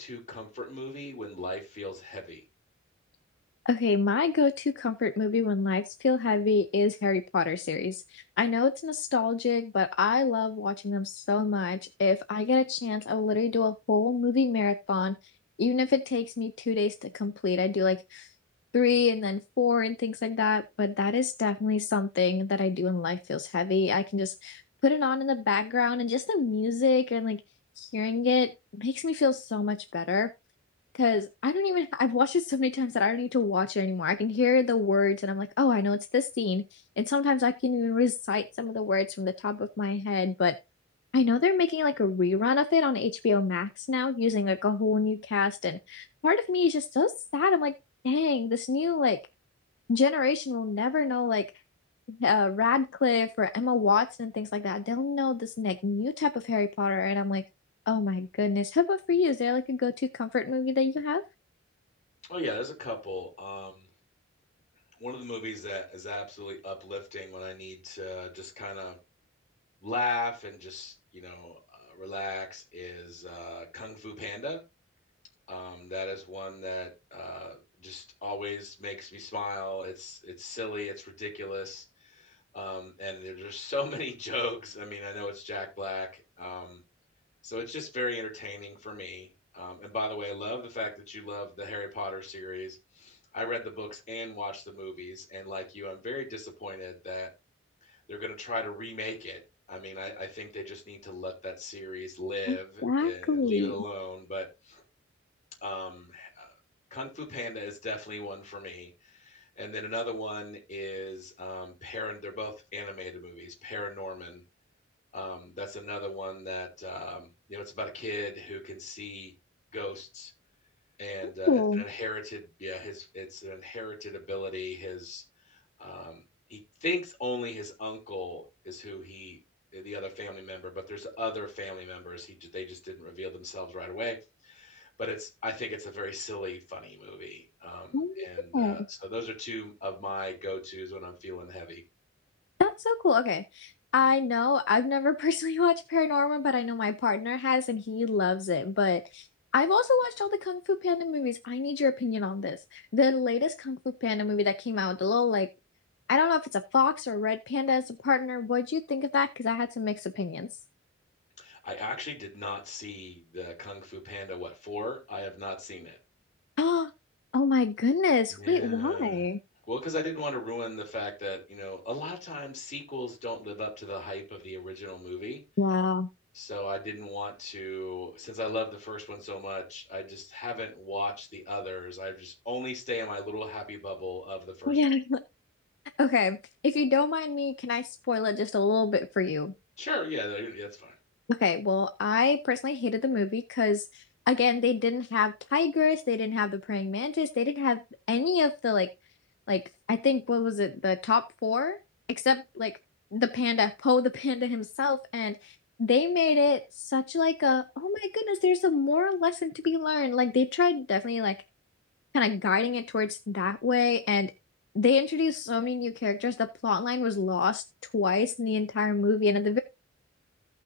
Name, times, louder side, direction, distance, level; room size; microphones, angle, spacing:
voice 1, 0.0-2.4 62.3-63.9 65.0-69.0 69.8-74.6 75.5-86.8 87.4-89.3 89.5-97.3 97.8-99.4 99.7-104.8 105.6-106.5 106.9-114.4 115.1-119.3 119.7-120.3 121.0-126.2 126.5-129.4 129.7-134.2 134.4-141.8 161.4-166.0 168.3-169.3 169.7-175.4 176.3-184.8 189.8-190.9, left 2 dB, 40° left, 3.2 m, -37 dB
voice 2, 3.7-15.2 15.6-18.3 18.7-27.4 27.8-30.3 31.0-40.6 41.1-47.7 48.0-49.2 49.9-51.5 52.1-57.4 57.9-61.2 102.5-103.7 121.5-121.8 137.9-138.3 138.5-138.9 142.6-149.3 149.5-155.5 156.1-160.5 166.6-166.9 167.3-169.4 175.6-176.1 184.7-185.2 186.0-186.4 186.6-189.5 191.3-197.8 198.1-198.9 199.5-199.6 199.9-201.8 202.1-202.7 203.1-211.4 212.1-214.3 214.7-217.6 217.9-219.6, left 5 dB, 60° left, 0.5 m, -26 dB
16.0 x 5.8 x 2.7 m
head